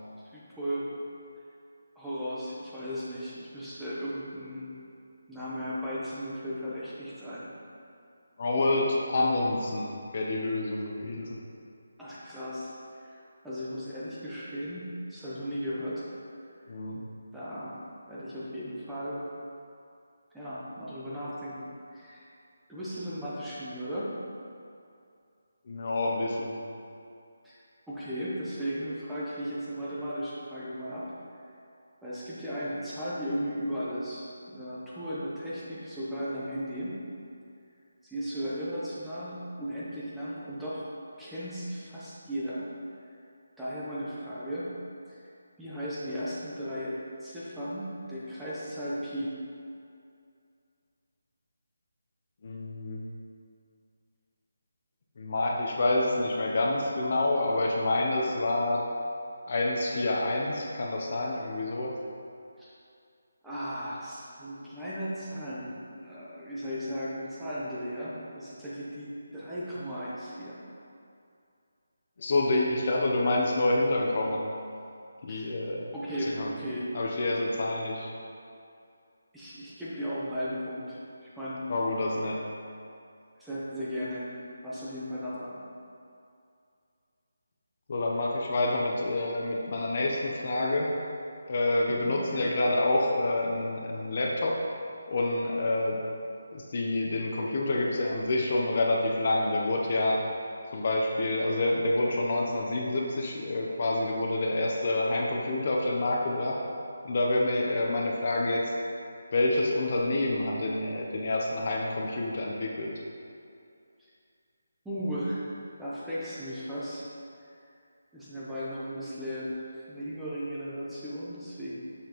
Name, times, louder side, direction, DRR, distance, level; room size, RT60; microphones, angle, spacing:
voice 1, 0.3-0.9 2.0-4.8 5.3-7.5 12.0-12.7 13.0-16.0 17.3-19.2 20.3-22.3 22.7-24.1 27.4-31.1 32.0-37.0 38.0-40.9 41.2-42.6 43.6-44.7 45.6-49.4 62.6-62.7 63.4-70.6 75.3-75.5 75.9-76.9 79.3-81.7 83.4-85.6 91.9-92.6 114.8-115.5 115.8-117.1 118.1-121.8, equal, 5° right, -11 dB, 0.8 m, -36 dB
voice 2, 8.4-11.4 16.7-17.0 25.7-26.6 52.4-53.1 55.2-58.9 59.5-61.9 72.2-74.4 75.2-75.9 76.4-76.5 76.9-78.1 81.7-82.4 87.9-90.9 91.5-94.6 95.1-96.0 96.5-100.2 100.7-106.6 107.0-108.6 109.3-112.9, left 2 dB, 40° left, -1 dB, 0.7 m, -28 dB
6.7 x 5.7 x 3.0 m, 2.5 s
figure-of-eight pair, 170°, 0 cm